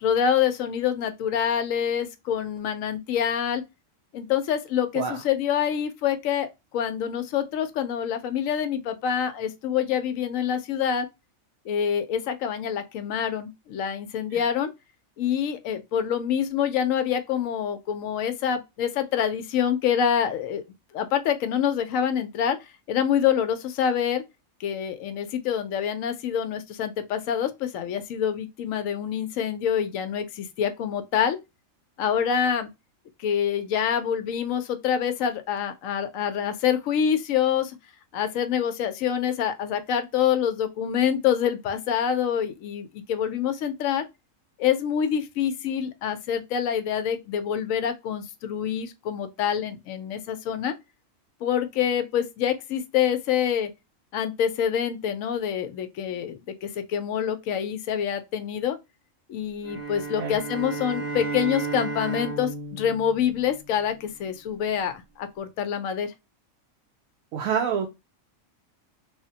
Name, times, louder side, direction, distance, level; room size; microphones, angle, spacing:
voice 1, 0.0-3.6 4.1-6.5 6.7-11.1 11.7-14.7 15.2-20.6 20.9-22.6 22.9-24.2 24.6-31.4 32.0-32.7 33.2-37.8 38.1-44.0 44.6-50.7 51.4-53.7 54.1-58.8 59.3-66.1, left 8 dB, 80° left, 1.0 m, -26 dB
sound 1, 59.6-64.1, right 3 dB, 35° left, 0.5 m, -33 dB
voice 2, 67.3-67.9, right 7 dB, 80° right, 1.0 m, -27 dB
3.4 x 2.1 x 2.7 m
omnidirectional pair, 1.4 m